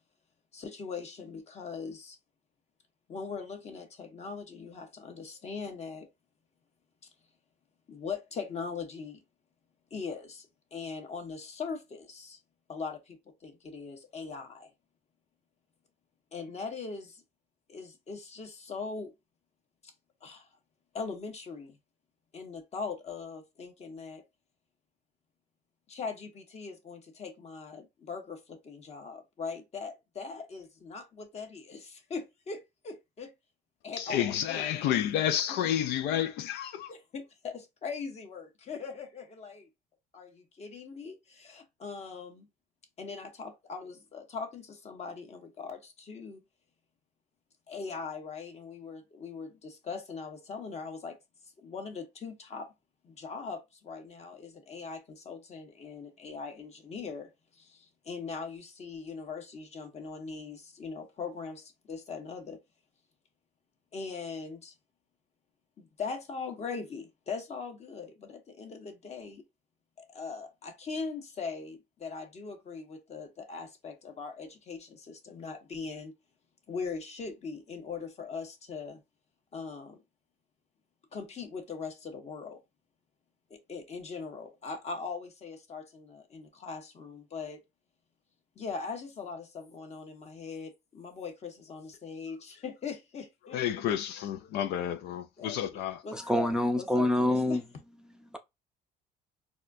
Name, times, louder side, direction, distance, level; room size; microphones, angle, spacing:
voice 1, 0.5-2.2 3.1-6.1 7.9-9.2 9.9-12.4 12.7-14.7 16.3-17.2 17.7-19.1 20.2-20.5 20.9-21.8 22.3-24.2 25.9-33.3 33.8-34.7 35.5-35.6 36.9-39.7 40.1-42.5 43.0-46.4 47.7-51.2 51.6-52.7 53.0-62.6 63.9-64.7 65.8-69.4 70.0-76.1 76.7-79.0 79.5-80.0 81.1-82.6 83.5-87.6 88.6-93.9 95.4-97.6, left 5 dB, 40° left, 1.1 m, -40 dB
voice 2, 34.0-36.9 93.5-96.0, left 10 dB, 80° left, 0.4 m, -30 dB
voice 3, 96.1-97.6, left 1 dB, 5° right, 0.5 m, -26 dB
4.2 x 2.3 x 2.5 m
cardioid pair, 110°, 17 cm